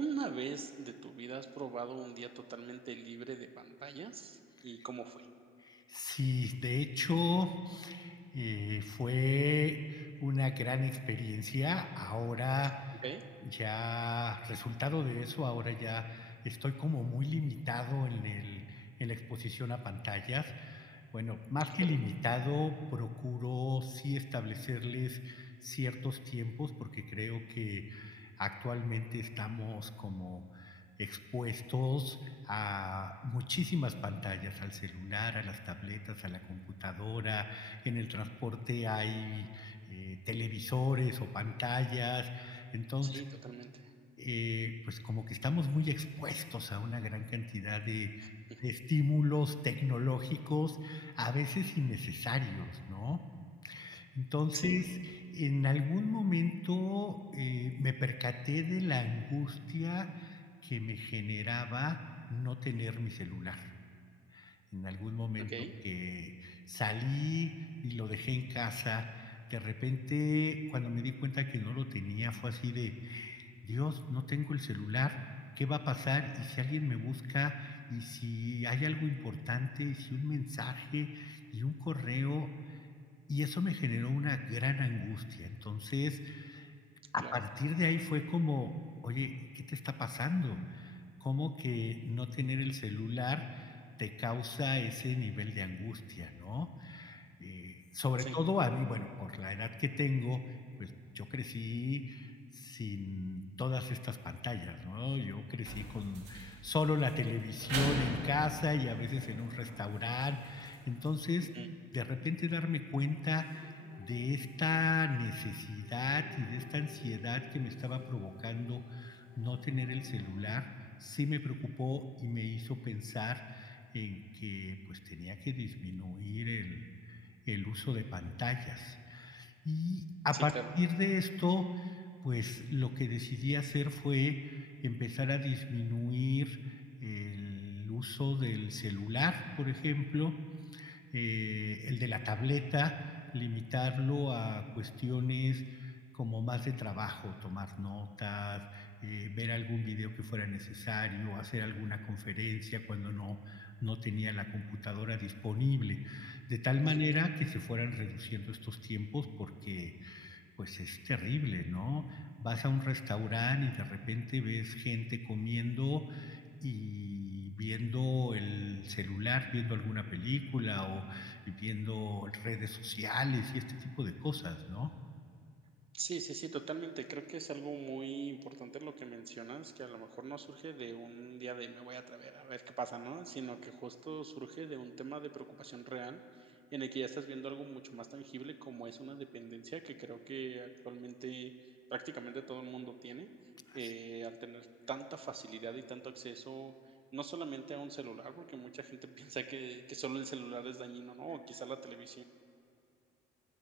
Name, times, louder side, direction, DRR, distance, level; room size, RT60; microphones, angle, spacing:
voice 1, 0.0-5.3 12.6-12.7 13.0-13.2 21.7-22.0 43.0-43.9 48.2-48.6 54.5-54.7 65.4-65.8 87.2-87.3 98.2-98.4 111.5-111.7 130.3-130.7 156.8-157.0 175.9-202.2, right 6 dB, 35° right, 11 dB, 0.8 m, -43 dB
voice 2, 5.6-13.0 13.5-43.2 44.2-48.3 48.6-53.2 53.6-62.0 62.3-63.7 64.3-65.5 65.8-75.2 75.5-82.9 83.3-86.7 87.1-88.7 89.0-111.5 111.9-127.2 127.5-140.3 140.7-174.9 193.8-193.9, left 4 dB, 25° left, 10 dB, 0.7 m, -36 dB
sound 1, 105.6-111.1, right 2 dB, 85° right, 2.9 m, -41 dB
sound 2, 113.3-120.5, left 6 dB, 55° left, 1.6 m, -55 dB
16.0 x 8.6 x 8.3 m, 2.5 s
cardioid pair, 110°, 17 cm